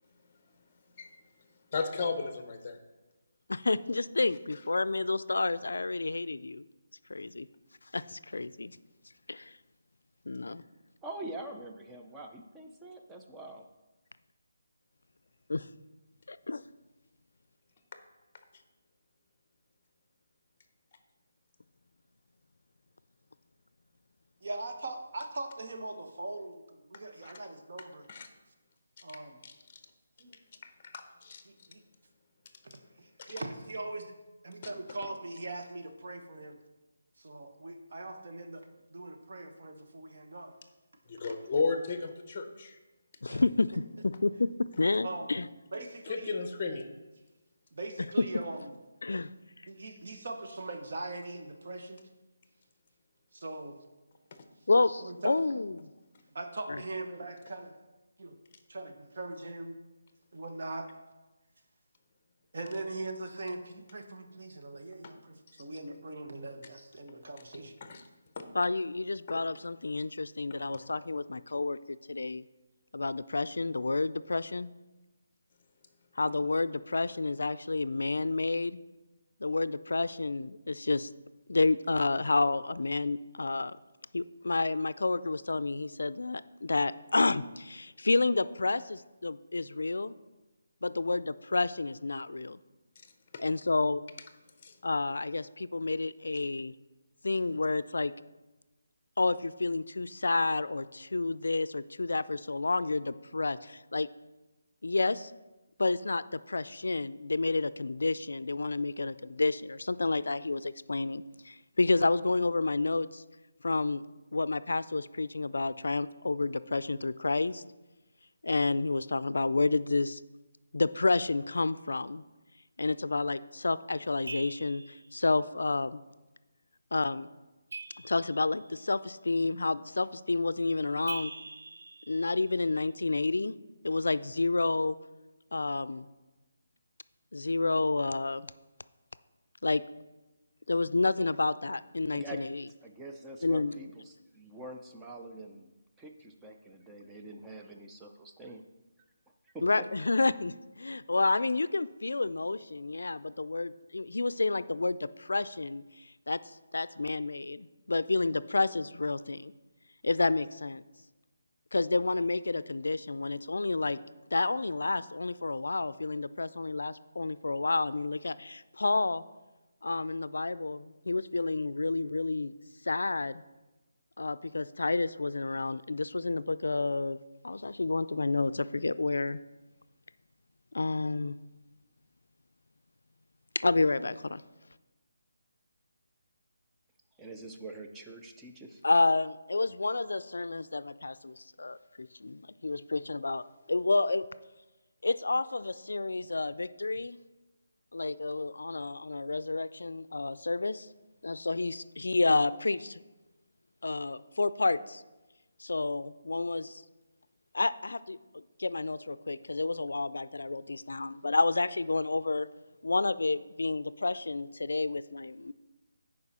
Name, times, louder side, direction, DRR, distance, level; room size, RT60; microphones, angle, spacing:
voice 1, 1.7-2.8 27.2-27.3 28.1-28.3 29.1-29.6 30.8-31.4 33.2-33.3 41.1-42.8 46.1-46.9 67.8-68.0 68.4-68.5 69.3-69.4 93.3-93.4 94.6-94.7, left 4 dB, 25° left, 7 dB, 0.7 m, -34 dB
voice 2, 3.5-6.6 7.1-7.5 7.9-8.8 9.3-9.5 10.3-10.6 15.5-15.7 16.3-16.6 43.2-43.7 44.0-44.5 44.8-45.5 48.2-48.3 49.0-49.3 54.7-55.9 56.7-56.8 68.5-72.4 72.9-74.7 76.2-78.8 79.4-81.1 81.5-83.8 84.1-90.1 90.8-92.6 93.4-94.0 94.8-96.7 97.2-98.1 99.2-104.1 104.8-105.3 105.8-113.2 113.6-114.0 114.3-117.6 118.4-120.2 120.7-122.2 122.8-124.8 125.1-126.0 126.9-127.3 128.0-131.3 132.1-133.6 133.8-135.0 135.5-136.1 137.3-138.5 139.6-139.8 140.7-142.6 143.4-143.7 149.6-155.8 156.3-156.4 156.7-159.5 160.0-160.8 161.7-164.0 164.3-169.2 169.8-172.5 172.9-173.4 174.2-177.2 177.4-179.4 180.7-181.4 183.5-184.4 188.8-194.3 195.0-197.2 197.9-200.9 201.2-203.0 203.8-205.0 205.6-206.8 207.5-212.5 212.8-215.5, left 3 dB, 85° left, 16 dB, 0.3 m, -30 dB
voice 3, 11.0-13.7 142.1-142.4 142.8-145.7 146.0-148.6 149.4-149.9 187.2-188.8, right 1 dB, 5° right, 2 dB, 0.4 m, -45 dB
voice 4, 24.4-28.1 29.0-29.4 30.2-30.4 31.5-31.8 32.6-34.1 34.4-36.6 37.2-40.5 43.3-43.4 45.0-45.3 45.7-46.4 47.7-48.7 49.7-52.0 53.3-53.8 55.0-55.4 56.3-57.7 58.2-58.4 58.7-59.8 60.3-60.9 62.5-67.8 76.2-76.3 97.3-97.4, right 2 dB, 50° right, 4 dB, 1.0 m, -41 dB
sound 1, 124.3-125.1 127.7-128.7 131.1-132.7, right 3 dB, 75° right, 0.6 m, -43 dB
11.0 x 4.7 x 4.2 m, 1.1 s
hypercardioid pair, 170°, 0 cm